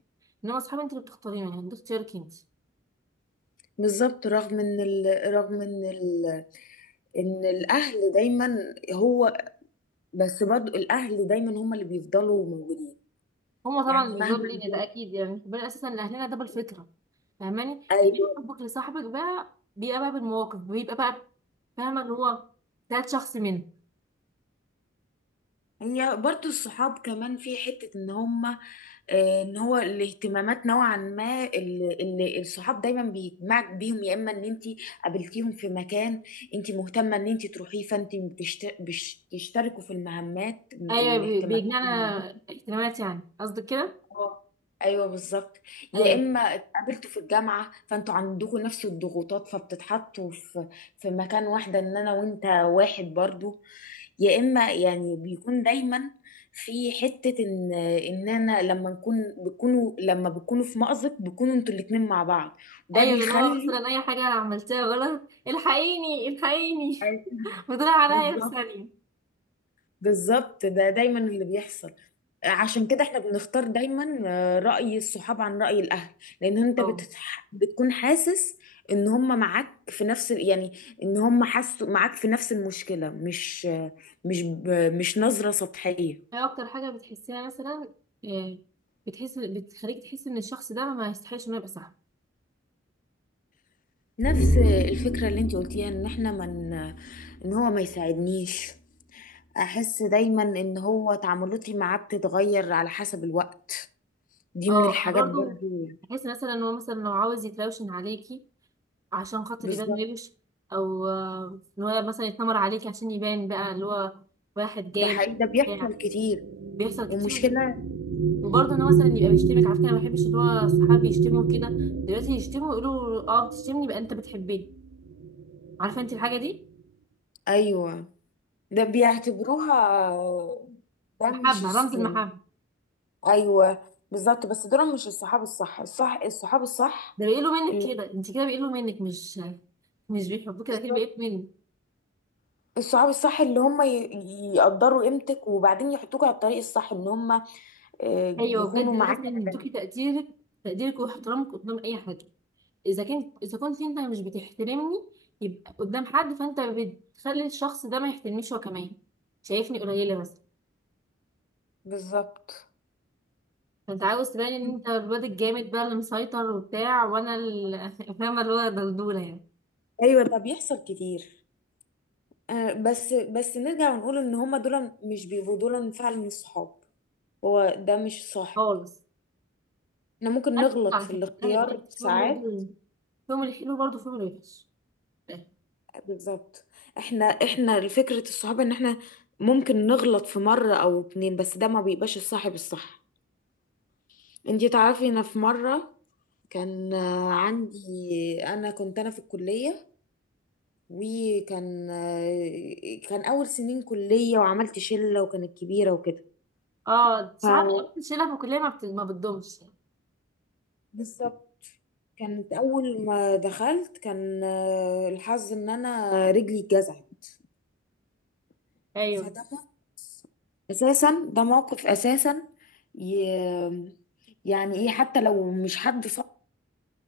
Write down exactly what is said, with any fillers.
انما اصحاب انت اللي بتختاري منهم، ده اختيارك انت. بالظبط. رغم ان ال... رغم ان ال... ان الاهل دايما هو، بس برضو الاهل دايما هم اللي بيفضلوا موجودين. هما طبعا يعني اللي بيفضلوا مهما لينا، ده اكيد يعني، بل اساسا ان اهلنا ده بالفطره. فاهماني؟ لكن ايوه. حبك لصاحبك بقى بيبقى بقى بالمواقف، بيبقى بقى فاهمه اللي هو تلات شخص منه. هي برضو الصحاب كمان في حتة ان هم آه، ان هو الاهتمامات نوعا ما، اللي, اللي الصحاب دايما بيجمعك بيهم، يا اما ان انت قابلتيهم في مكان انت مهتمة ان انت تروحيه، فانت بتشت- بش- بتشتركوا في المهمات، ايوه بي- الاهتمامات. بيجمعنا اهتمامات يعني، قصدك كده؟ اه ايوه بالظبط. يا ايوه. اما اتقابلتوا في الجامعه فانتوا عندكم نفس الضغوطات، فبتتحطوا في في مكان واحده، ان انا وانت واحد برضو. يا اما يعني بيكون دايما في حته ان ان انا لما نكون بتكونوا لما بتكونوا في مأزق بتكونوا انتوا الاتنين مع بعض، ده ايوه اللي هو بيخلي. مثلا اي حاجه عملتها غلط، الحقيني الحقيني أيوة، بتروح عليا في بالظبط. ثانيه. بالظبط ده دايما اللي بيحصل. عشان كده احنا بنختار دايما آه، رأي الصحاب عن رأي الأهل، لأن انت اه. بتتح... بتكون حاسس ان هم معاك في نفس ال- يعني ان هم حاسوا معاك في نفس المشكلة، مش آه، مش ب... مش نظرة سطحية. ايه اكتر حاجه بتحسيها مثلا؟ آه، بتحس بتخليك تحس ان الشخص ده ما يستحقش انه يبقى صاحبك؟ نفس الفكرة اللي انت قلتيها، ان احنا من ان هو ما يساعدنيش، احس دايما ان هو تعاملاتي معاه بتتغير على حسب الوقت. دي من اه انا الحاجات برضو برضو. بحس مثلا ان هو مثلا لو عاوز يتراوشن عليكي عشان خاطر يبان بالظبط. روش، او آه، ان هو مثلا يتنمر عليكي عشان يبان بقى اللي هو واحد ده جامد حقيقي، ده بتاع. بيحصل كتير. بيحصل كتير. والمشكلة. وبرضه انه مثلا يبقى بيشتمك، على فكره انا ما بحبش اللي هو صحابي يشتموا كده. دلوقتي يشتموا يقولوا اه بتشتمني يبقى انت بتحبني. عارفه انت الحاجه دي؟ ايوه، ده بيعتبروها، ده مش محبه، رمز الس- يعني. المحبه. ايوه بالظبط، بس دول مش الصحاب الصح. الصح الصحاب الصح ده بيقولوا منك اللي كده، انت كده بيقولوا منك، مش مش بيحبوك كده، كده بالظبط. بيقولوا منك. الصحاب الصح اللي هم ي- يقدروا قيمتك، وبعدين يحطوك على الطريق الصح، ان هم آه، ايوه يكونوا بجد معاك لازم يدوكي ابدا. تقديرك، تقديرك واحترامك قدام اي حد. اذا كنت اذا كنت انت مش بتحترمني يبقى قدام حد، فانت بتخلي الشخص ده ما يحترمنيش هو كمان، شايفني قليله بس. بالظبط. فانت عاوز تبان ان انت الواد الجامد بقى اللي مسيطر وبتاع، وانا ال- فاهمه اللي هو دلدوله يعني. ايوه ده بيحصل كتير. آه، بس بس نرجع ونقول ان هم دول مش بيبقوا دول فعلا الصحاب، هو ده مش صاحب. خالص. احنا ممكن لا بص، نغلط على في فكره لا الاختيار بجد فيهم ساعات. برضه، فيهم الحلو برضه فيهم الوحش. بالظبط. احنا احنا فكرة الصحاب ان احنا ممكن نغلط في مرة او اتنين، بس ده ما بيبقاش الصاحب الصح. انتي تعرفي انا في مرة كان آه، عندي، انا كنت انا في الكلية، وكان آه، كان اول سنين كلية، وعملت شلة وكانت كبيرة وكده. اه ف ساعات الشله في الكليه ما بت... ما بتدومش يعني. بالظبط. كانت اول ما دخلت كان آه، الحظ ان انا رجلي اتجزعت. ايوه. فده اساسا ده موقف اساسا ي... يعني ايه، حتى لو مش حد صح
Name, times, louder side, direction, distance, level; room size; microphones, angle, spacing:
voice 1, 0.4-2.3 13.6-16.8 17.4-17.8 18.6-19.5 19.8-21.2 21.8-22.4 22.9-23.6 40.9-43.9 45.9-46.2 62.9-65.2 65.5-67.1 67.4-68.9 76.8-77.0 86.3-87.9 88.2-88.6 89.1-91.9 104.7-105.6 106.1-108.4 109.1-110.3 110.7-114.2 114.6-115.2 115.7-115.9 116.8-117.5 118.4-121.7 122.1-124.6 125.8-126.5 131.3-132.3 137.2-139.6 140.1-141.5 148.4-150.2 150.6-152.2 152.8-155.0 155.4-157.0 157.2-158.9 159.4-160.3 163.9-169.4 178.6-178.9 180.6-180.7 180.9-181.1 181.4-181.7 182.0-182.7 183.3-184.6 185.3-185.4 206.9-207.6 208.0-209.6 218.9-219.4, right 2 dB, 20° right, 0.5 m, -28 dB
voice 2, 3.8-6.4 7.1-9.5 10.1-12.9 13.9-14.9 17.9-18.4 25.8-42.2 44.2-44.4 44.8-56.1 56.6-63.7 67.0-67.6 68.1-68.5 70.0-71.9 72.4-78.4 78.9-83.9 84.2-86.2 94.2-98.7 99.1-103.9 104.5-106.0 109.6-110.0 115.0-116.4 117.1-117.8 127.5-128.1 128.7-130.8 131.2-131.5 131.9-132.2 133.2-133.8 134.1-137.1 137.7-137.9 140.9-141.0 142.8-147.6 148.0-149.2 149.5-149.6 161.9-162.6 164.6-164.8 170.0-171.2 172.5-176.7 177.4-178.6 180.2-182.4 186.1-186.4 187.0-193.0 194.4-195.9 196.5-199.8 200.9-206.2 207.4-207.9 210.9-211.3 212.2-216.9 219.2-219.6 220.7-222.4 223.0-223.9 224.4-226.2, left 5 dB, 45° left, 0.5 m, -26 dB
sound 1, 94.2-97.6 97.9-98.0, equal, 85° left, 2.0 m, -26 dB
sound 2, 115.4-124.3 125.2-125.4 125.7-126.3, right 6 dB, 90° right, 0.4 m, -24 dB
12.0 x 6.6 x 4.0 m
head